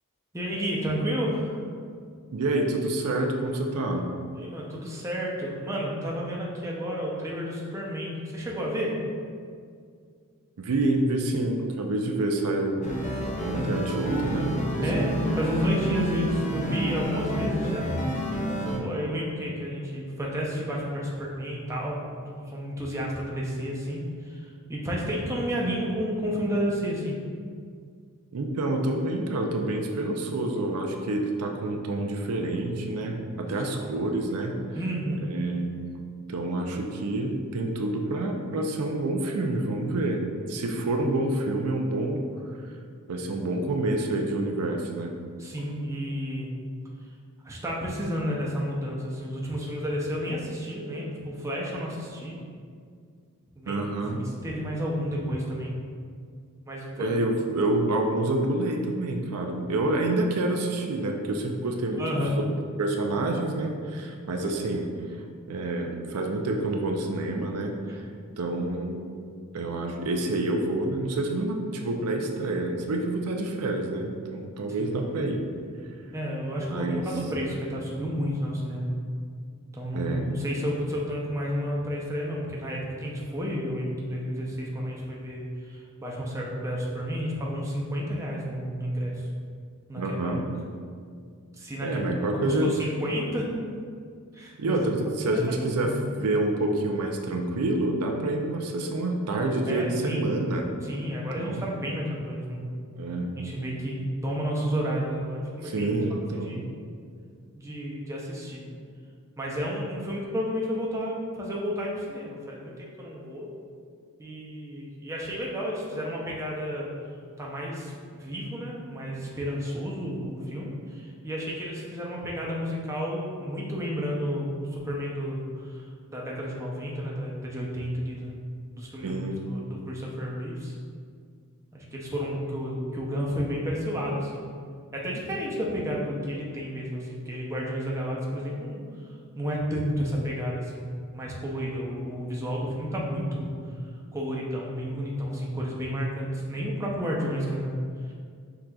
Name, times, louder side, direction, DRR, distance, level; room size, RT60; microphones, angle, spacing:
voice 1, 0.3-1.6 4.3-9.0 14.8-17.9 18.8-27.2 33.6-33.8 34.7-35.2 45.4-46.5 47.4-52.4 53.5-53.8 54.2-55.7 56.7-57.1 62.0-62.4 67.9-68.0 74.8-74.9 76.1-78.9 79.7-89.3 89.9-90.4 91.6-92.0 92.4-93.5 94.3-94.8 95.2-95.4 95.8-96.1 99.7-100.2 100.8-102.7 103.4-105.9 106.3-106.6 107.6-108.6 109.4-113.5 114.2-116.9 117.4-128.3 128.7-129.1 129.4-130.7 131.7-134.4 134.9-138.8 139.4-143.5 144.1-147.7 148.1-148.2, equal, 15° right, -4 dB, 0.6 m, -31 dB
voice 2, 2.3-4.1 10.6-12.9 13.4-15.1 28.3-34.6 35.3-35.7 36.3-42.2 43.1-45.1 53.7-54.3 57.0-62.0 62.3-62.4 62.8-64.9 65.5-68.0 68.4-69.0 69.5-75.4 76.7-77.1 79.9-80.2 90.0-90.4 91.8-92.7 94.6-95.9 96.2-100.7 101.4-101.6 103.0-103.4 105.6-106.7 129.0-129.4, right 2 dB, 75° right, 2 dB, 0.5 m, -28 dB
sound 1, 12.8-18.8, equal, 30° left, 0.6 m, -29 dB
5.9 x 3.7 x 2.3 m, 2.1 s
head